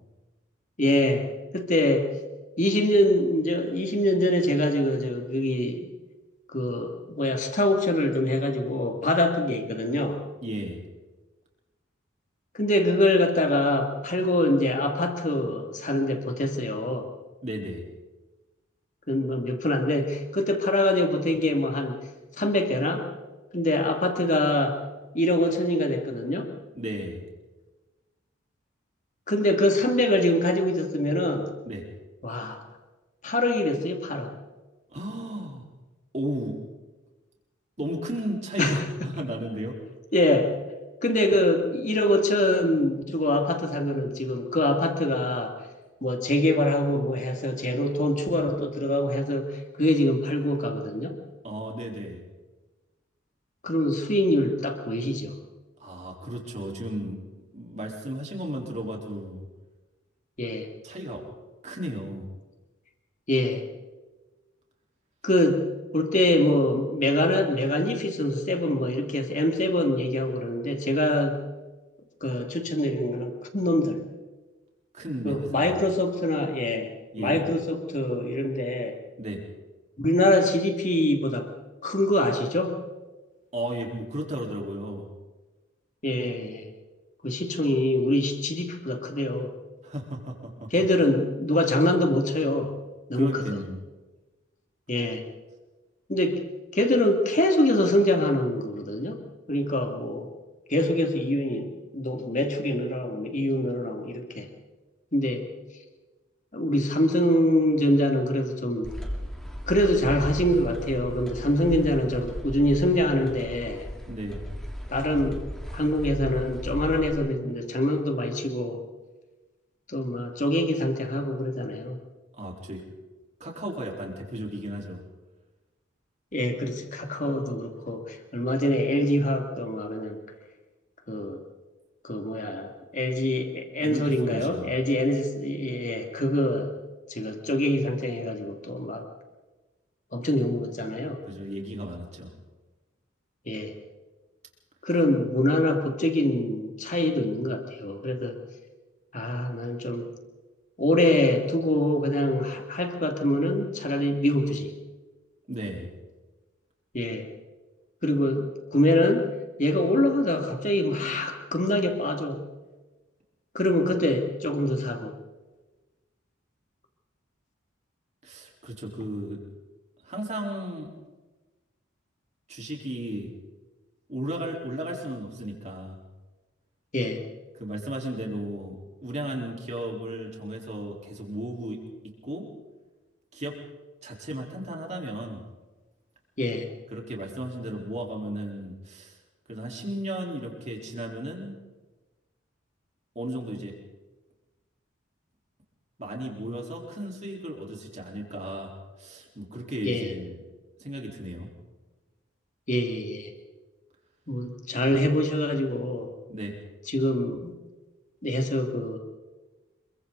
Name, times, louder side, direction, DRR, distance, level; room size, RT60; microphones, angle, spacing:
voice 1, 0.8-1.3 1.5-2.2 2.6-5.9 6.5-10.3 12.5-17.1 19.1-22.0 22.4-23.1 23.5-24.9 25.1-26.5 29.3-31.5 32.2-32.6 33.2-34.3 38.6-38.8 40.1-40.6 41.0-45.5 46.0-51.2 53.6-55.4 60.4-60.7 63.3-63.6 65.2-71.4 72.2-74.0 75.2-76.9 77.2-78.9 80.0-81.5 81.8-82.8 86.0-86.7 87.2-89.5 90.7-92.8 93.1-93.4 94.9-95.2 96.1-96.4 96.7-99.2 99.5-100.3 100.7-104.5 105.1-105.5 106.5-108.9 109.7-113.9 114.9-115.5 115.7-118.8 119.9-122.0 126.3-130.2 131.1-131.4 132.0-136.7 137.1-139.0 140.1-141.3 143.5-143.7 144.8-148.4 149.1-150.1 150.8-154.7 156.9-157.3 158.0-159.3 159.6-162.5 163.5-165.1 176.9-177.2 186.4-186.7 199.8-200.1 202.7-203.3 204.3-206.1 206.9-207.5 208.2-209.0, left 1 dB, 40° left, 4 dB, 2.6 m, -25 dB
voice 2, 10.4-10.8 17.4-17.8 26.7-27.2 31.6-31.8 34.9-35.6 36.1-36.6 37.8-39.7 51.4-52.2 55.8-59.4 60.8-61.2 61.6-62.3 74.9-75.8 77.1-77.4 79.2-79.4 83.5-85.1 89.8-90.7 93.1-93.8 114.1-114.4 122.4-122.8 123.4-125.0 133.8-134.7 141.3-142.3 155.5-155.9 168.2-169.4 170.0-170.9 172.5-173.3 174.1-176.0 177.5-181.8 182.2-182.5 183.3-183.6 184.0-185.4 186.9-189.1 189.5-191.5 193.1-193.7 196.0-198.7 199.0-200.4 200.8-201.5 206.3-206.5, right 1 dB, 35° right, 0 dB, 4.2 m, -34 dB
sound 1, 108.8-117.1, equal, ahead, 2.7 m, -36 dB
27.5 x 23.0 x 4.1 m, 1.2 s
head